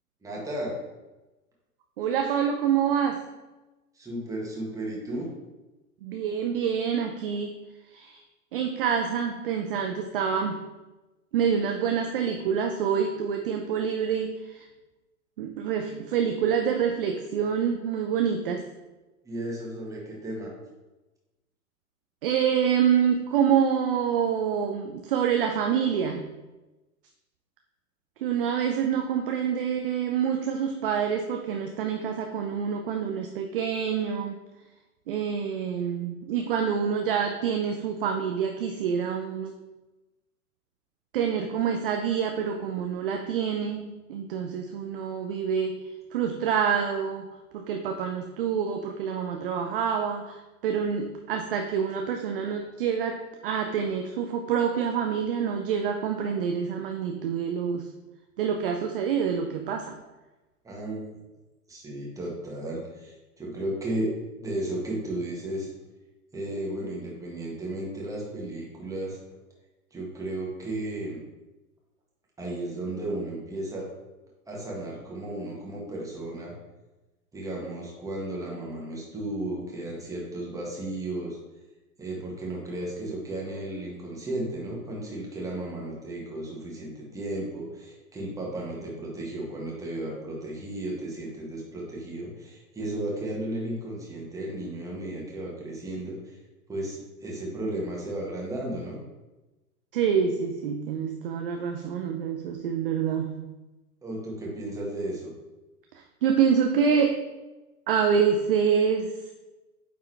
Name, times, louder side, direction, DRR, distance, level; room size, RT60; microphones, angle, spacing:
voice 1, 0.2-0.8 3.9-5.3 19.2-20.5 60.6-61.1 61.7-64.1 64.4-65.7 66.3-69.2 69.9-71.2 72.4-73.8 74.5-76.5 77.3-81.4 82.0-96.4 96.7-99.0 104.0-105.3, right 1 dB, 5° right, -4 dB, 1.6 m, -34 dB
voice 2, 2.0-3.2 6.0-7.5 7.9-8.2 8.5-10.6 11.3-14.7 15.4-18.6 22.2-26.3 28.2-34.4 35.1-39.5 41.1-45.8 46.1-47.3 47.5-57.9 58.4-59.9 99.9-103.5 105.9-107.2 107.9-109.2, right 7 dB, 40° right, 4 dB, 0.5 m, -27 dB
8.8 x 3.7 x 3.3 m, 1.1 s
figure-of-eight pair, 105°, 45 cm